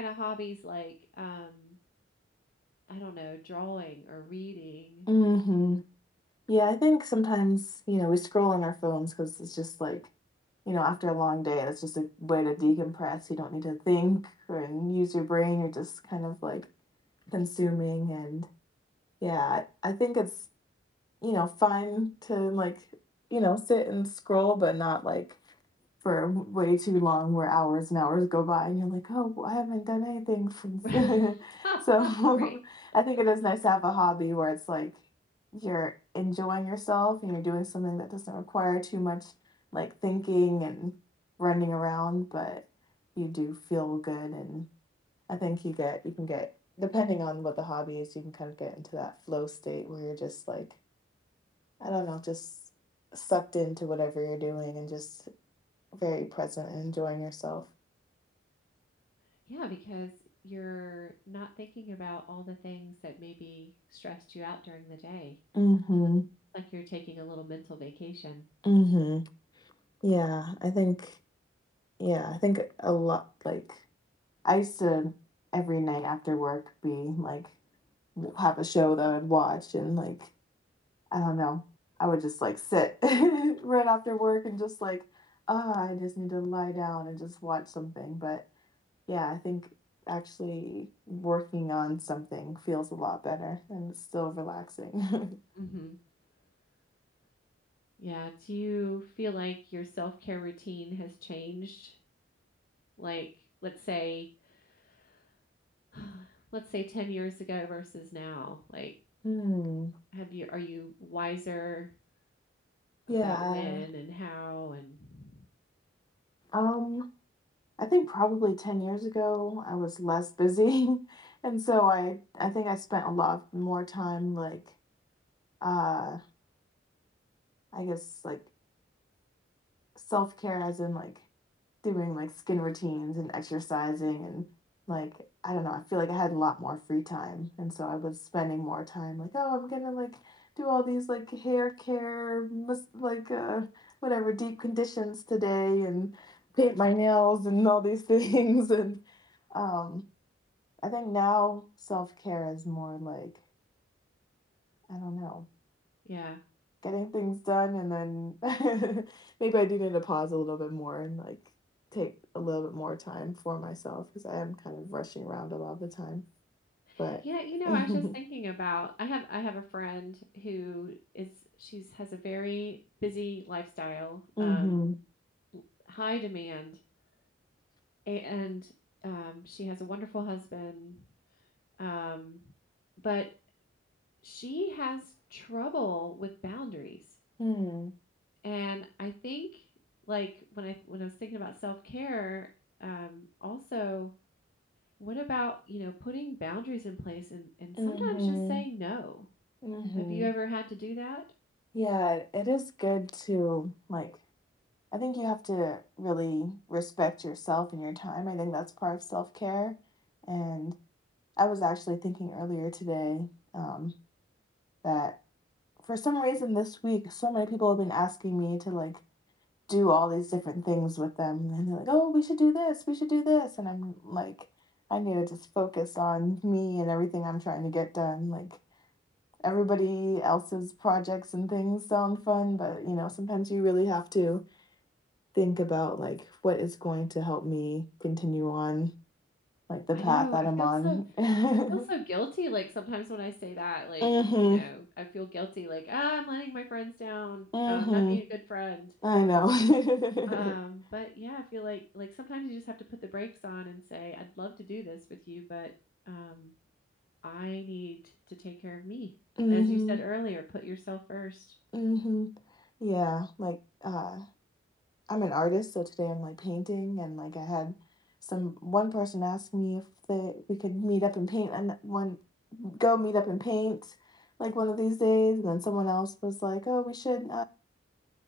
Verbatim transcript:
kind of hobbies like, um, I don't know, drawing or reading. Hmm. Yeah, I think sometimes, you know, we scroll on our phones because it's just like, you know, after a long day, it's just a way to decompress. You don't need to think or and use your brain. You're just kind of like consuming. And yeah, I, I think it's, you know, fine to like, you know, sit and scroll, but not like for way too long where hours and hours go by and you're like, oh, I haven't done anything since. So Right. I think it is nice to have a hobby where it's like you're enjoying yourself and you're doing something that doesn't require too much like thinking and running around, but you do feel good. And I think you get, you can get, depending on what the hobby is, you can kind of get into that flow state where you're just like, I don't know, just sucked into whatever you're doing and just very present and enjoying yourself. Yeah, because you're not thinking about all the things that maybe stressed you out during the day. Mm-hmm. Like you're taking a little mental vacation. Mm-hmm. Yeah, I think, yeah, I think a lot, like, I used to every night after work be like, w- have a show that I'd watch and like, I don't know, I would just like sit right after work and just like, ah, I just need to lie down and just watch something. But yeah, I think actually working on something feels a lot better and it's still relaxing. Hmm. Yeah. Do you feel like your self care routine has changed? Like, let's say, let's say ten years ago versus now. Like, Hmm. have you, are you wiser about Yeah. when and how and, Um, I think probably ten years ago I was less busy. And so I I think I spent a lot more time like uh I guess like self-care as in like doing like skin routines and exercising and like I don't know, I feel like I had a lot more free time and so I was spending more time like, oh, I'm gonna like do all these like hair care mus- like uh whatever deep conditions today and paint my nails and all these things. And um I think now self-care is more like I don't know, yeah. getting things done and then maybe I do need to pause a little bit more and like take a little bit more time for myself because I am kind of rushing around a lot of the time. But Yeah, you know, I was just thinking about I have I have a friend who is she's has a very busy lifestyle, um, hmm high demand, a- and um, she has a wonderful husband, um, but she has trouble with boundaries. hmm And I think like when I when I was thinking about self care, um, also what about you know putting boundaries in place and and sometimes just hmm saying no. Have you hmm ever had to do that? yeah, it is good to like I think you have to really respect yourself and your time. I think that's part of self-care. And I was actually thinking earlier today um, that for some reason this week, so many people have been asking me to like do all these different things with them. And they're like, oh, we should do this, we should do this. And I'm like, I need to just focus on me and everything I'm trying to get done. Like, everybody else's projects and things sound fun, but you know, sometimes you really have to think about like what is going to help me continue on like the I path know. that I I'm feel so I feel on. so guilty like sometimes when I say that like, you Mhm. know, I feel guilty like, "Ah, I'm letting my friends down. I'm not being Mhm. a good friend." I know. Um, but yeah, I feel like like sometimes you just have to put the brakes on and say, "I'd love to do this with you, but um I need to take care of me." As you said Mhm. earlier, put yourself first. Mhm. Yeah, like uh I'm an artist, so today I'm like painting and like I had some one person ask me if they we could meet up and paint and one go meet up and paint like one of these days and then someone else was like, "Oh, we should uh,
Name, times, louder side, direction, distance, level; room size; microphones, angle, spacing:
voice 1, 0.0-1.8 2.9-5.1 30.8-31.2 31.6-32.5 59.5-60.1 60.4-65.4 66.5-68.4 95.6-96.0 98.0-101.9 103.0-103.3 103.6-105.2 105.9-108.9 110.1-111.9 113.2-115.3 156.1-156.4 166.9-171.3 171.6-172.8 173.0-174.9 175.5-175.6 175.9-176.8 178.1-178.7 179.0-181.0 181.8-182.4 183.0-183.3 184.2-187.0 188.4-189.6 190.1-192.5 192.8-194.1 195.0-199.3 199.9-201.2 239.9-241.0 241.7-244.1 244.4-248.9 250.3-252.7 253.0-255.0 255.3-255.7 256.1-256.5 257.2-258.0 258.3-259.1 259.5-261.5, left 2 dB, 50° left, 1.2 m, -37 dB
voice 2, 5.1-5.8 6.5-10.0 10.7-14.2 14.5-16.6 17.3-18.5 19.2-20.3 21.2-22.8 23.3-25.3 26.0-32.5 32.9-34.9 35.5-39.3 39.7-40.9 41.4-42.6 43.2-44.7 45.3-46.5 46.8-50.7 51.8-52.4 53.1-55.1 56.0-57.6 65.5-66.3 68.6-69.3 70.0-71.1 72.0-73.8 74.4-75.1 75.5-77.5 78.2-80.3 81.1-81.6 82.0-85.0 85.5-88.4 89.1-89.7 90.1-95.4 109.2-109.9 113.1-113.8 116.5-117.1 117.8-124.6 125.6-126.2 127.7-128.4 130.1-131.1 131.8-134.5 134.9-135.1 135.4-140.2 140.6-143.7 144.0-149.0 149.5-150.1 150.8-151.6 151.9-153.3 154.9-155.5 156.8-161.4 161.9-166.2 167.0-167.2 167.7-168.1 174.4-175.0 187.4-187.9 197.8-198.6 199.6-200.3 201.7-204.1 204.9-209.8 210.3-210.7 211.4-213.9 214.8-215.2 215.9-219.0 219.7-224.3 224.9-228.5 229.4-234.4 235.3-238.9 239.7-241.8 244.0-244.7 247.5-248.2 249.0-250.5 259.4-260.0 261.7-262.3 262.8-264.3 265.1-267.8 268.3-269.8 270.1-272.2 272.6-273.8 274.4-277.4, left 2 dB, 20° left, 0.7 m, -29 dB
9.9 x 8.3 x 5.0 m
head